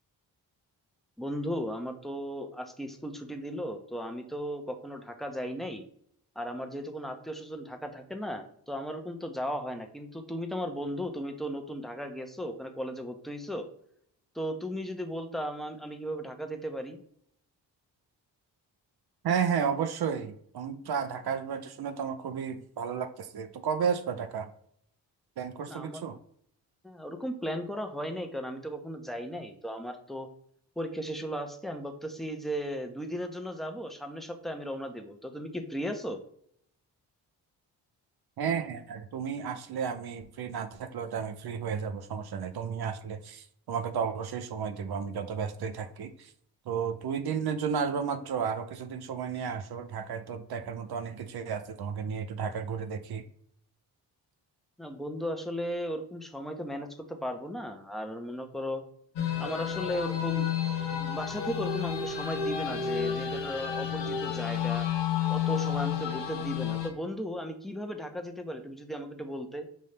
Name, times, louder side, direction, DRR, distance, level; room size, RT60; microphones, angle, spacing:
voice 1, 1.2-5.8 6.4-13.7 14.3-17.0 25.7-26.0 26.8-30.3 30.8-36.2 54.8-58.8 59.4-60.5 61.0-64.9 65.3-69.7, equal, ahead, 5 dB, 0.7 m, -36 dB
voice 2, 19.2-24.5 25.4-26.2 38.4-46.3 46.7-53.2, right 7 dB, 55° right, 10 dB, 0.6 m, -33 dB
sound 1, 59.2-66.9, left 8 dB, 80° left, 0.9 m, -31 dB
5.5 x 2.7 x 3.3 m, 0.67 s
supercardioid pair, 50°, 45 cm